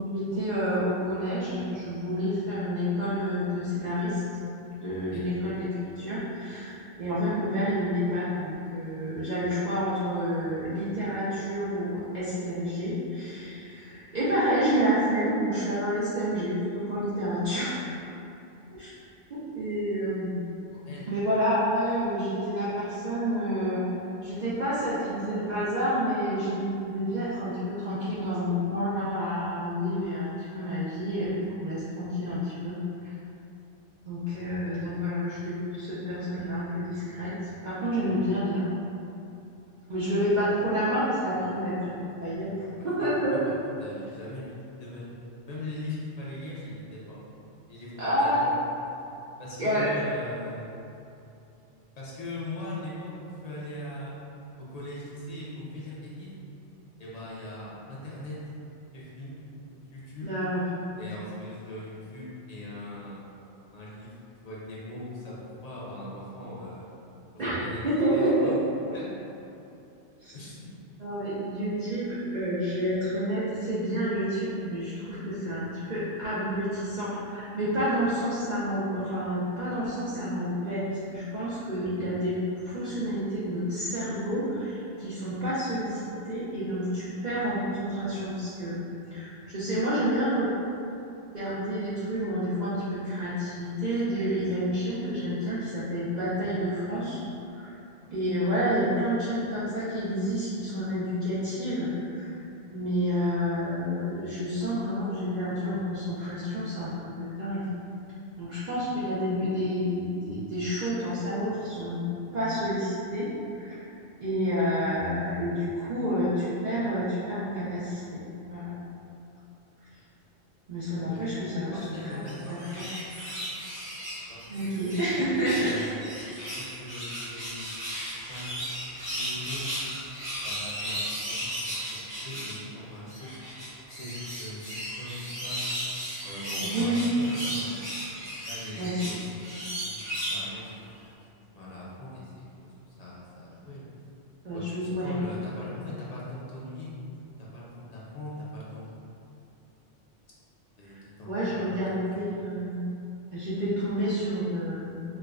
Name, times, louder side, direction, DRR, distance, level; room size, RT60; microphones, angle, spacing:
voice 1, 0.0-4.2 4.8-17.8 18.8-18.9 19.3-20.5 21.1-23.8 24.2-31.3 31.6-32.7 33.0-33.1 34.0-37.3 37.6-38.7 39.9-41.9 42.2-42.5 42.8-43.4 48.0-48.5 49.6-49.9 60.2-60.7 67.4-67.5 67.8-68.5 70.2-70.3 71.0-80.8 81.1-82.4 82.7-88.9 89.1-90.5 91.3-97.2 97.5-97.7 98.1-102.3 102.7-107.7 108.4-113.3 113.5-113.8 114.2-118.2 118.5-118.8 120.7-121.8 122.5-122.9 124.5-125.7 136.6-137.0 138.8-139.1 144.4-145.1 151.3-152.9 153.3-155.0, equal, 50° right, -10 dB, 0.5 m, -29 dB
voice 2, 20.7-21.1 41.3-41.4 43.0-43.4 43.8-45.1 45.5-47.2 47.7-48.6 49.4-50.7 52.0-54.1 54.6-56.4 57.0-58.4 58.9-59.3 59.9-60.3 61.0-63.2 63.7-66.9 67.3-68.5 68.9-69.0 70.3-70.8 121.0-121.2 121.7-122.6 124.3-124.7 125.5-125.9 126.5-129.7 130.4-131.8 132.2-133.3 133.9-134.7 134.9-135.6 136.2-137.9 138.5-140.7 141.0-143.9 144.5-146.9 147.4-149.0 150.8-152.3, left 1 dB, 40° left, -7 dB, 0.6 m, -40 dB
sound 1, 122.1-125.2 125.4-132.6 133.1-140.5 140.9-141.0, equal, 70° right, 1.9 m, -35 dB
4.5 x 2.2 x 2.4 m, 2.8 s
omnidirectional pair, 1.2 m